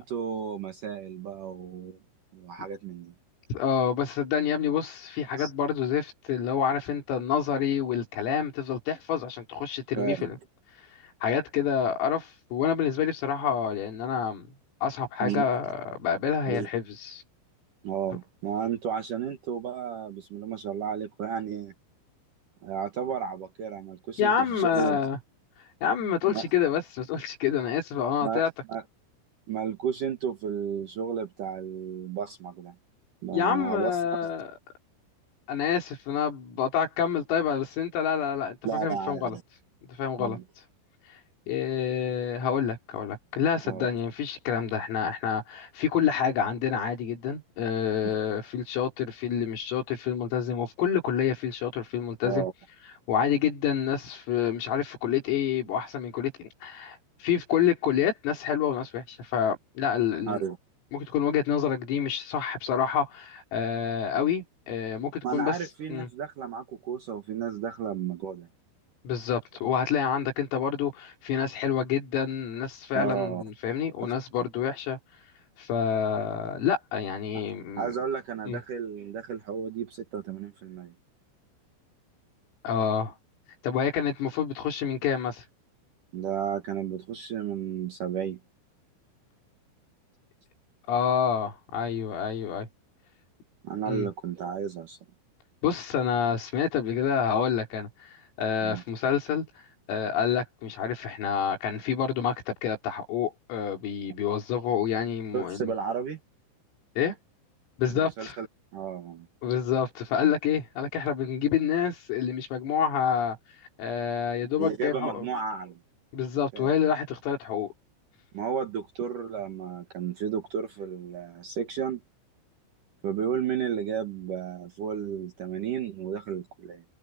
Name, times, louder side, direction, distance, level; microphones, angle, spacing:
voice 1, 0.0-2.0 2.3-3.1 5.4-5.5 10.0-10.4 15.2-15.5 16.5-16.7 17.8-21.7 22.6-25.0 26.3-26.4 28.2-28.4 28.7-28.8 29.5-32.8 33.2-34.0 38.6-39.4 40.2-40.4 43.6-43.9 52.2-52.5 60.2-60.6 65.2-68.5 72.9-73.4 77.8-80.9 86.1-88.4 93.6-95.0 98.6-98.8 105.3-106.2 107.9-108.5 108.7-109.3 114.6-115.8 116.5-116.8 118.3-122.0 123.0-126.8, right 8 dB, 60° right, 2.2 m, -33 dB
voice 2, 3.5-10.4 11.2-14.5 14.8-17.2 24.2-25.2 25.8-28.5 33.3-34.5 35.5-39.4 40.0-40.4 41.5-52.4 53.1-60.4 60.9-65.5 65.9-66.1 69.0-75.0 75.6-77.9 78.5-78.6 82.6-83.1 83.6-85.4 90.9-92.7 93.9-94.1 95.6-98.1 98.4-99.5 99.9-105.7 107.0-107.2 107.8-108.4 109.4-113.4 113.8-115.3 116.1-117.7, left 8 dB, 85° left, 6.9 m, -28 dB
omnidirectional pair, 5.9 m